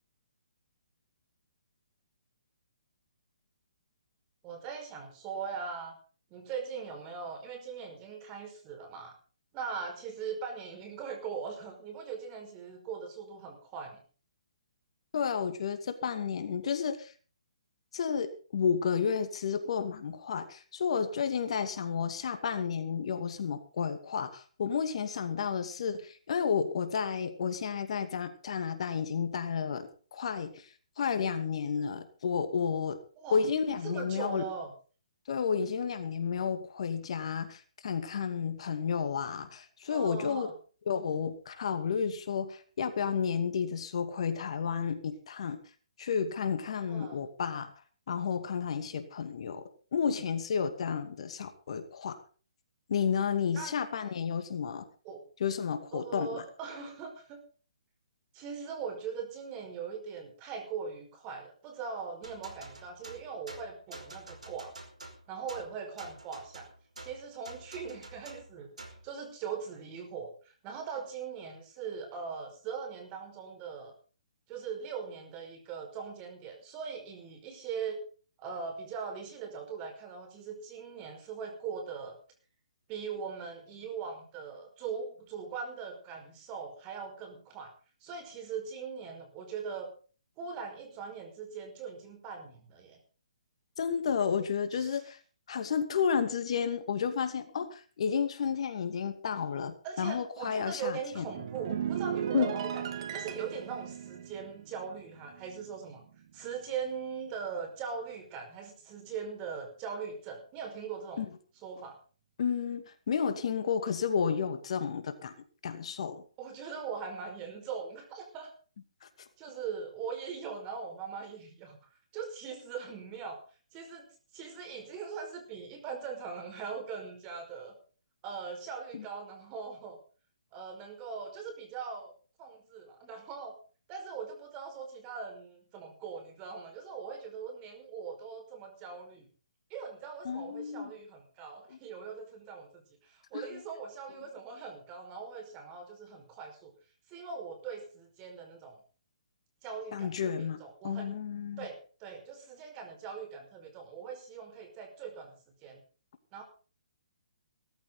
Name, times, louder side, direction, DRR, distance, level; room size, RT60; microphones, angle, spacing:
voice 1, 4.4-6.0 6.3-9.1 9.5-14.0 33.2-33.4 33.8-34.7 39.9-40.5 46.9-47.3 53.5-53.7 55.0-55.3 55.9-57.4 58.3-64.7 65.3-66.7 67.0-68.7 69.0-73.9 74.5-78.0 78.4-82.2 82.9-87.7 88.0-89.9 90.4-93.0 94.7-95.0 99.8-106.0 106.3-111.2 111.6-112.0 116.4-118.5 119.4-121.8 122.1-123.4 123.7-124.1 124.3-127.7 128.2-130.0 130.5-132.1 132.4-133.5 133.9-139.3 139.7-146.7 147.1-148.8 149.6-151.1 151.6-155.3 155.6-155.8 156.3-156.4, right 6 dB, 25° right, 5 dB, 5.1 m, -40 dB
voice 2, 15.1-17.1 17.9-30.7 31.0-33.0 33.3-34.4 35.3-40.5 40.9-45.6 46.0-47.7 48.1-49.6 49.9-52.2 52.9-54.9 55.4-56.4 93.8-95.2 95.5-101.3 102.3-102.5 111.2-111.3 112.4-115.3 115.6-116.2 128.9-129.0 140.3-140.9 143.3-143.6 149.9-150.6 150.8-151.7, left 6 dB, 60° left, 8 dB, 2.4 m, -31 dB
sound 1, 62.2-69.1, right 2 dB, 90° right, 5.0 m, -48 dB
sound 2, 101.1-105.7 106.0-106.3, right 9 dB, 50° right, 2.2 m, -37 dB
18.0 x 14.5 x 4.0 m, 0.39 s
hypercardioid pair, 145°, 4 cm